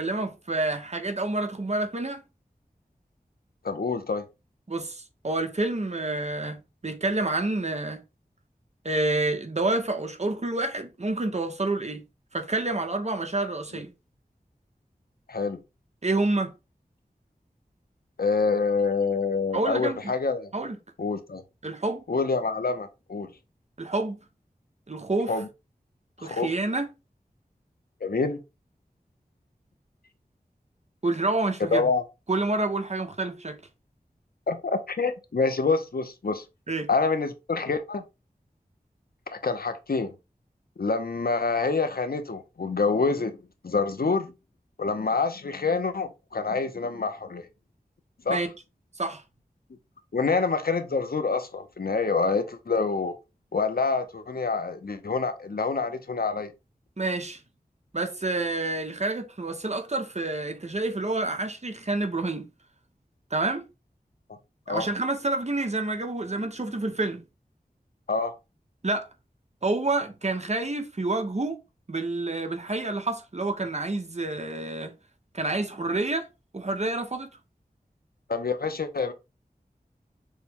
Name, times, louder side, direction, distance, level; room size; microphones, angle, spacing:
voice 1, 0.0-2.2 4.7-8.0 8.8-12.0 12.3-13.9 16.0-16.5 19.5-20.1 20.5-20.8 21.6-22.0 23.8-24.2 24.9-25.3 26.2-26.9 31.0-31.8 32.3-33.6 36.7-36.9 48.3-48.5 49.0-49.2 57.0-57.4 57.9-62.4 63.3-63.6 64.7-67.2 68.8-69.1 69.6-71.6 71.9-74.9 75.3-76.3 76.5-77.3, right 2 dB, 45° right, 1.0 m, -28 dB
voice 2, 3.6-4.2 13.7-13.8 15.3-15.6 18.2-20.5 21.0-21.4 22.1-23.3 25.3-25.5 26.2-26.5 28.0-28.4 31.7-32.0 34.5-36.4 36.9-38.0 39.3-40.1 40.8-43.4 43.6-44.3 44.8-47.5 48.2-48.4 50.1-53.1 53.5-56.5 64.7-64.9 68.1-68.3 78.3-79.1, left 4 dB, 70° left, 0.7 m, -26 dB
6.5 x 2.3 x 3.6 m
wide cardioid pair, 45°, 16 cm